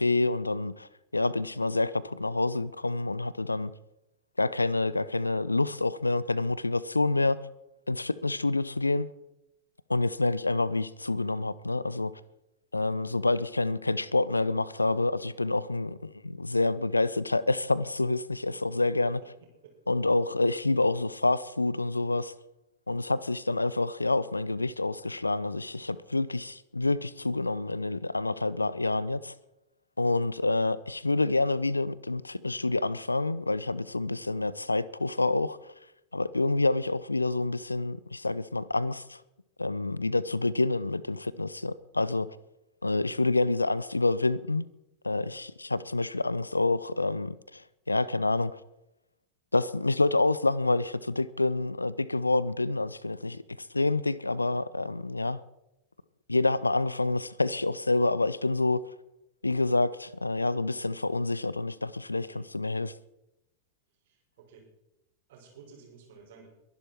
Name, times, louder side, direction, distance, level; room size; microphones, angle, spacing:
voice 1, 0.0-3.7 4.4-7.4 7.9-9.1 9.9-12.1 12.7-19.2 19.9-22.3 22.9-29.3 30.0-35.6 36.1-39.2 39.6-42.3 42.8-44.6 45.0-48.6 49.5-55.4 56.3-58.8 59.4-62.9, left 2 dB, 80° left, 0.6 m, -28 dB
voice 2, 62.1-62.5 64.1-64.7 65.3-66.5, right 5 dB, 55° right, 6.1 m, -53 dB
23.0 x 11.5 x 4.5 m
figure-of-eight pair, 90°, 0 cm